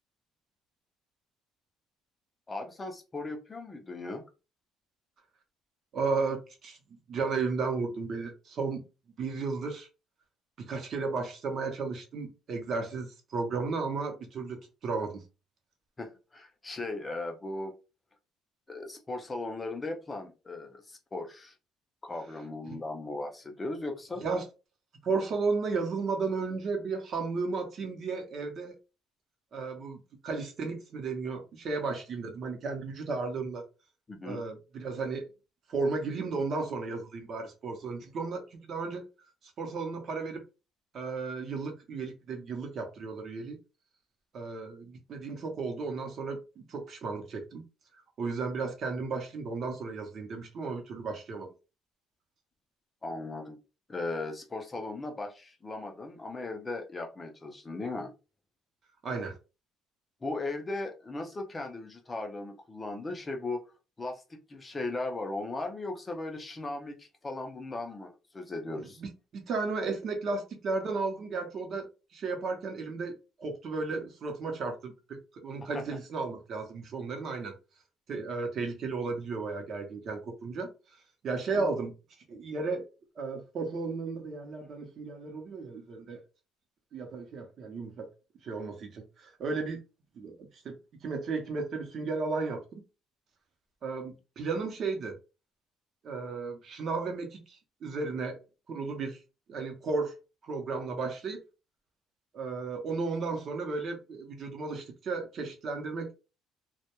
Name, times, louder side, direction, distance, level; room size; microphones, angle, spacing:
voice 1, 2.5-4.3 16.0-17.7 18.7-21.5 22.0-24.2 34.1-34.4 53.0-53.6 53.9-58.1 60.2-63.6 64.0-69.0 81.5-81.7, left 2 dB, 20° left, 0.4 m, -37 dB
voice 2, 5.9-6.8 7.1-8.8 9.2-9.9 10.6-15.2 22.7-22.8 24.2-24.4 25.0-28.8 29.5-33.6 34.2-35.3 35.7-39.0 39.6-40.4 40.9-43.6 44.3-47.6 47.9-51.5 59.0-59.4 68.7-77.5 78.1-80.7 81.2-81.9 82.3-82.9 83.2-86.2 86.9-88.1 88.4-89.8 90.1-92.8 93.8-95.2 96.0-98.4 98.7-99.2 99.5-100.1 100.4-101.4 102.3-106.1, right 4 dB, 45° right, 0.7 m, -34 dB
2.1 x 2.1 x 2.9 m
cardioid pair, 140°, 0 cm